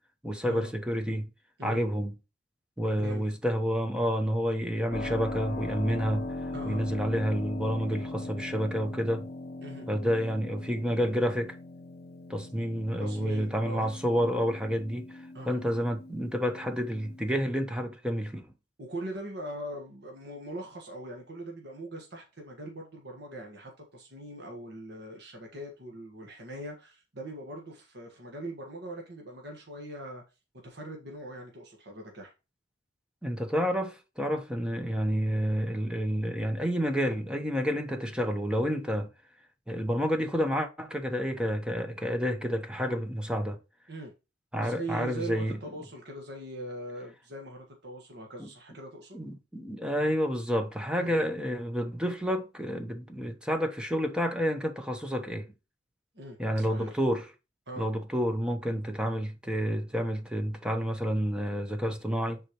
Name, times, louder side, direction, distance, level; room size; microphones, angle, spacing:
voice 1, 0.2-1.3 1.6-2.1 2.8-6.3 6.6-9.3 9.9-11.6 12.3-18.5 33.2-39.1 39.7-43.6 44.5-45.6 48.4-48.5 49.1-55.5 56.4-57.2 57.8-62.4, equal, 5° right, 0.9 m, -29 dB
Keyboard (musical), 4.9-17.4, left 2 dB, 50° left, 0.8 m, -40 dB
voice 2, 6.5-6.8 9.6-9.9 13.0-13.9 15.3-15.6 18.8-30.2 30.6-32.3 43.9-44.1 44.5-49.2 50.9-51.1 56.1-57.0 57.7-57.9, right 1 dB, 55° right, 1.6 m, -41 dB
10.0 x 4.5 x 3.1 m
head